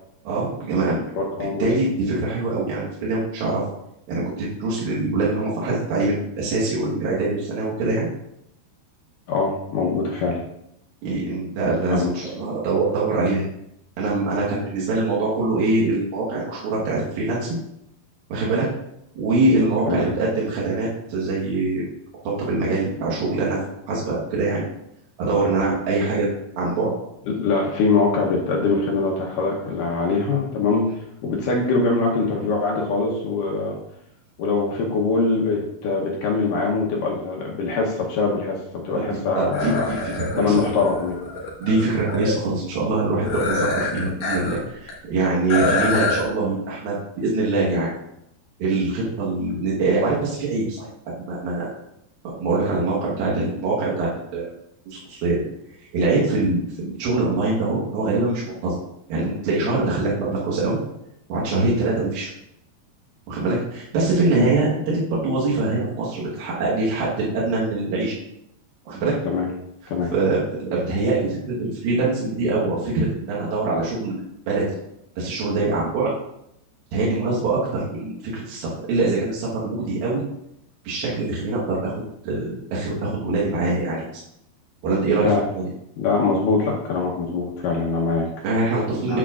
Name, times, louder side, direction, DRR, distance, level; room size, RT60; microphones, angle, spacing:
voice 1, 0.2-1.0 1.6-3.6 4.1-8.1 11.0-13.5 14.0-17.6 18.3-18.7 19.1-21.9 22.2-23.6 23.9-24.7 25.2-26.3 26.6-26.9 38.9-40.6 41.6-47.9 48.6-50.9 51.3-51.7 52.4-54.5 54.9-55.4 55.9-58.8 59.1-60.8 61.3-62.3 63.3-68.1 68.9-69.1 70.1-74.2 74.5-74.7 75.2-76.1 76.9-80.2 80.8-81.9 82.2-84.2 84.8-85.3 85.5-85.7 88.4-89.2, right 3 dB, 65° right, -6 dB, 2.8 m, -23 dB
voice 2, 1.2-1.6 9.3-10.4 11.9-12.1 19.9-20.1 27.3-30.9 31.2-33.8 34.4-39.9 40.4-41.2 64.4-64.5 69.3-69.5 69.9-70.1 85.2-85.4 86.0-88.3 89.1-89.2, left 4 dB, 75° left, -1 dB, 2.0 m, -23 dB
sound 1, 39.5-42.3 43.2-44.6 44.9-45.0 45.5-46.3, left 3 dB, 60° left, 2.1 m, -26 dB
8.5 x 7.9 x 2.4 m, 0.80 s
omnidirectional pair, 5.0 m